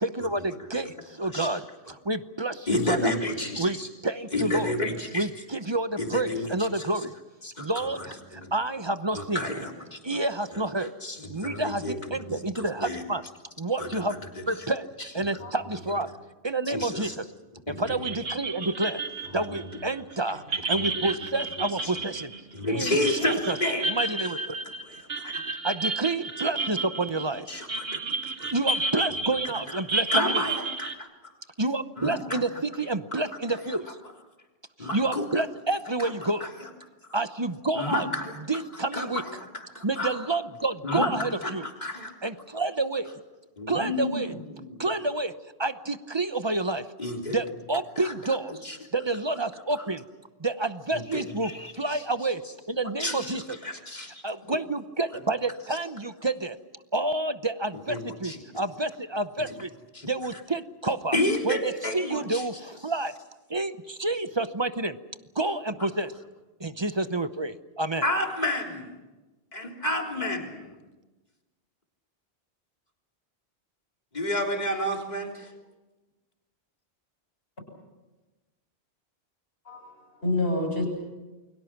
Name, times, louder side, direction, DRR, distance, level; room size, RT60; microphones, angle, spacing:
voice 1, 0.0-3.1 3.6-4.7 5.1-7.2 7.6-9.5 10.0-10.9 11.3-13.2 13.6-14.2 14.5-16.1 16.4-17.3 17.7-19.0 19.3-22.3 22.7-23.6 23.9-24.4 25.6-27.5 28.5-30.5 31.6-34.0 34.8-36.5 37.1-38.1 38.5-39.2 39.8-41.7 42.2-43.2 43.7-44.4 44.8-45.3 45.6-46.9 47.3-50.0 50.4-52.4 52.7-53.6 54.2-56.6 56.9-59.7 60.0-61.2 61.4-63.1 63.5-65.0 65.3-66.1 66.6-68.1, right 2 dB, 30° right, 11 dB, 0.8 m, -29 dB
voice 2, 2.7-3.9 4.3-5.2 6.0-6.5 7.4-7.7 8.3-8.5 9.1-10.0 11.0-12.3 12.8-13.0 13.8-14.0 16.7-17.1 17.7-18.0 20.7-21.0 22.5-23.9 27.5-28.0 28.4-28.5 30.1-31.1 32.0-32.4 34.8-35.3 36.0-36.1 36.4-36.5 37.8-38.3 38.9-39.1 39.7-40.1 40.8-41.1 41.4-41.5 41.8-42.1 43.6-44.7 47.0-47.4 48.0-48.1 48.7-48.8 51.1-52.0 53.0-53.3 53.6-54.2 57.9-58.4 59.9-60.1 61.1-62.4 68.0-68.9 69.5-70.6 74.1-75.5, left 1 dB, 40° left, 1 dB, 3.6 m, -30 dB
sound 1, 17.9-31.0, right 3 dB, 70° right, 1.6 m, -31 dB
voice 3, 79.6-80.9, left 2 dB, 65° left, 2 dB, 7.5 m, -28 dB
29.5 x 22.5 x 6.0 m, 1.2 s
omnidirectional pair, 1.1 m